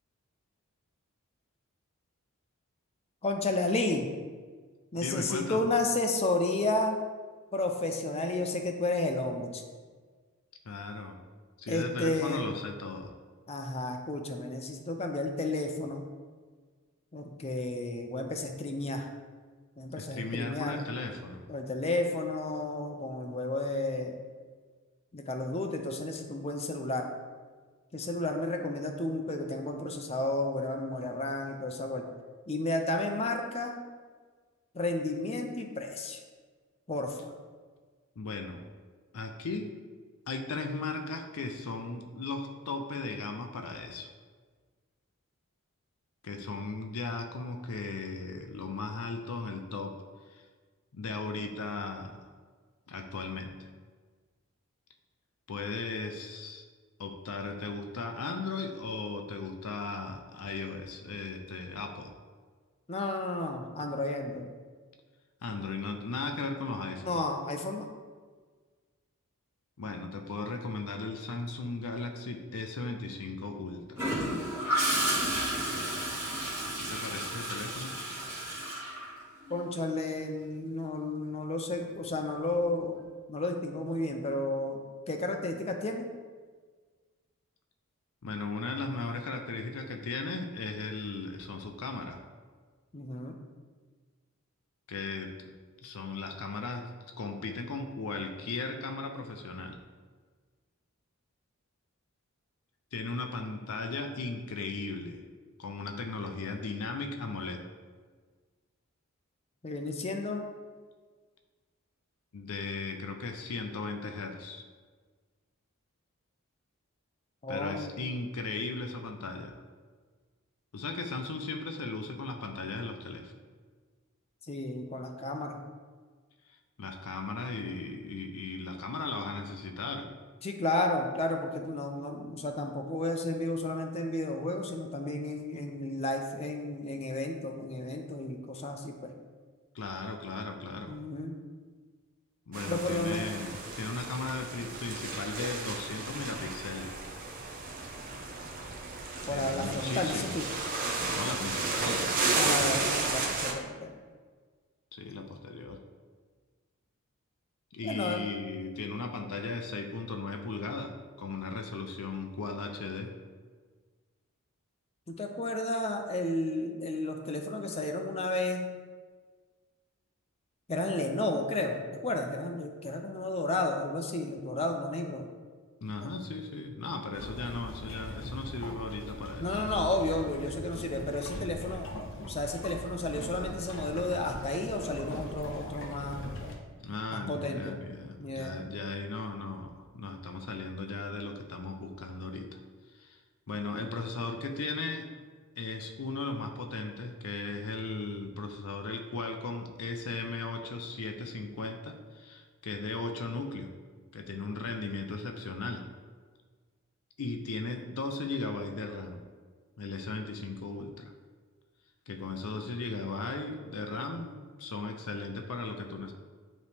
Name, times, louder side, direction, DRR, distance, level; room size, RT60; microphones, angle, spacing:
voice 1, 3.2-4.1 4.9-7.0 7.5-9.6 11.7-12.5 13.5-16.1 17.1-19.1 19.8-20.8 21.5-24.2 25.1-27.1 27.9-32.0 32.5-33.8 34.7-36.2 36.9-37.3 62.9-64.5 67.0-67.9 79.5-83.0 83.3-84.8 85.1-86.1 92.9-93.4 109.6-110.5 117.4-117.9 124.5-125.6 130.4-139.1 140.9-141.4 142.7-143.3 149.2-150.5 152.4-154.0 157.8-158.2 165.1-168.7 170.7-175.3 176.0-176.1 179.4-181.9 182.3-186.3 187.1-187.8 188.2-188.6, left 2 dB, 30° left, 4 dB, 0.6 m, -32 dB
voice 2, 5.0-5.6 10.7-11.2 11.6-13.1 20.0-21.5 38.2-38.6 39.1-39.8 40.3-44.1 46.2-50.0 50.3-50.5 50.9-52.3 52.9-53.7 55.5-56.7 57.0-62.1 65.4-67.2 69.8-74.1 76.8-77.9 88.2-92.3 94.9-95.5 95.8-96.9 97.2-99.8 102.9-105.2 105.6-107.6 112.3-114.7 117.5-119.6 120.7-123.3 126.8-130.1 139.7-141.0 142.5-146.9 149.3-150.4 151.1-152.9 154.9-155.8 157.7-163.1 175.8-179.6 186.8-192.6 192.9-193.2 193.5-195.1 195.6-203.7 204.1-205.9 207.2-209.2 209.8-211.1 212.1-216.1, left 3 dB, 85° left, 5 dB, 0.6 m, -37 dB
Gurgling / Toilet flush, 74.0-79.7 81.7-82.0, right 1 dB, 10° right, 1.5 m, -32 dB
sound 1, 142.5-153.5, right 3 dB, 40° right, 0.7 m, -33 dB
sound 2, 177.1-186.5, left 1 dB, 60° left, 0.8 m, -41 dB
9.3 x 3.1 x 3.4 m, 1.5 s
head